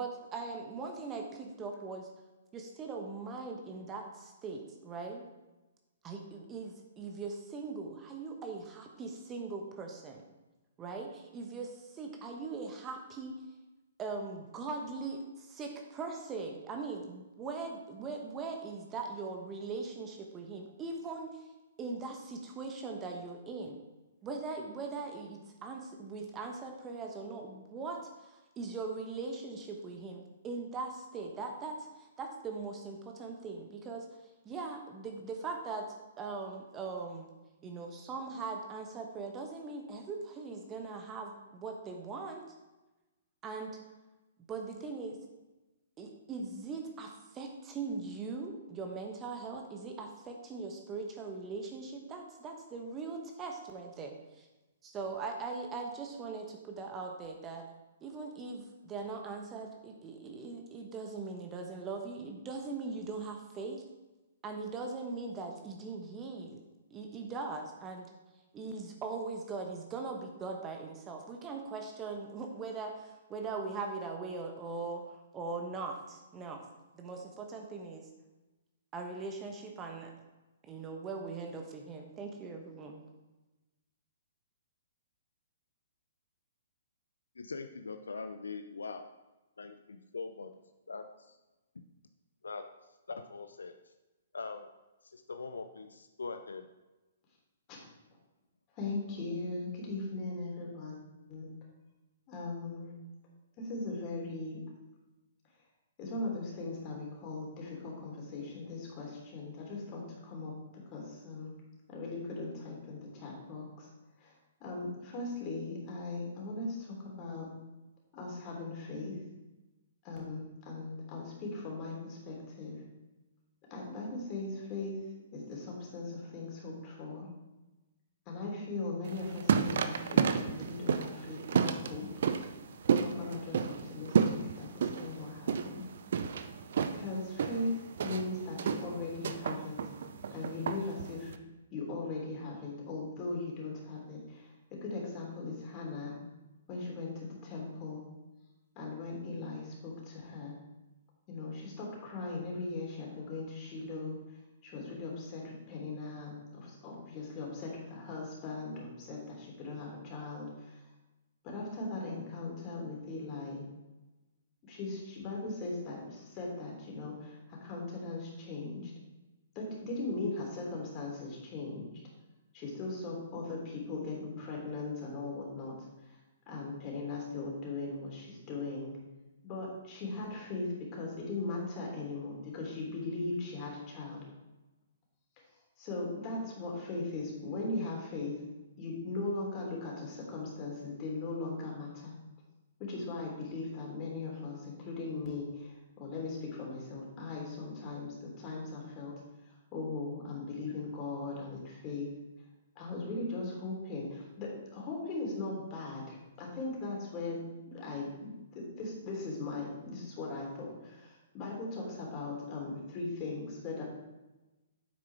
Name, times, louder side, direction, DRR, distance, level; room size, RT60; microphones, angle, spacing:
voice 1, 0.0-2.1 2.5-5.2 6.0-10.2 10.8-13.3 14.0-21.5 21.8-23.8 24.2-37.3 37.6-42.5 43.4-43.8 44.5-45.2 46.0-54.5 54.8-57.6 58.0-63.8 64.4-66.6 66.9-68.1 68.5-76.7 76.9-78.1 78.9-80.1 80.6-83.1, right 4 dB, 20° right, 2 dB, 1.1 m, -40 dB
voice 2, 87.4-89.0 89.6-90.5 90.9-91.4 92.4-92.6 93.1-93.7 94.3-94.7 95.0-96.7, left 4 dB, 75° left, 8 dB, 0.5 m, -42 dB
voice 3, 98.8-101.0 101.3-101.5 102.3-102.9 103.6-104.6 106.0-110.5 110.9-111.5 111.9-113.9 114.2-114.3 114.6-117.5 118.1-119.2 120.0-122.8 123.7-125.0 125.3-127.3 128.3-132.1 133.0-135.8 136.8-139.8 140.3-141.3 141.7-146.1 146.7-148.0 148.7-150.5 151.3-154.2 154.6-160.8 161.4-163.7 164.7-168.9 169.5-171.9 172.5-175.7 176.5-179.0 179.4-184.2 185.8-188.3 188.8-192.1 192.8-199.1 199.7-202.1 202.7-207.4 207.7-213.8, left 3 dB, 30° left, -2 dB, 3.3 m, -39 dB
sound 1, 129.0-141.3, right 6 dB, 55° right, 0.6 m, -32 dB
9.4 x 7.9 x 3.5 m, 1.1 s
figure-of-eight pair, 120°, 0 cm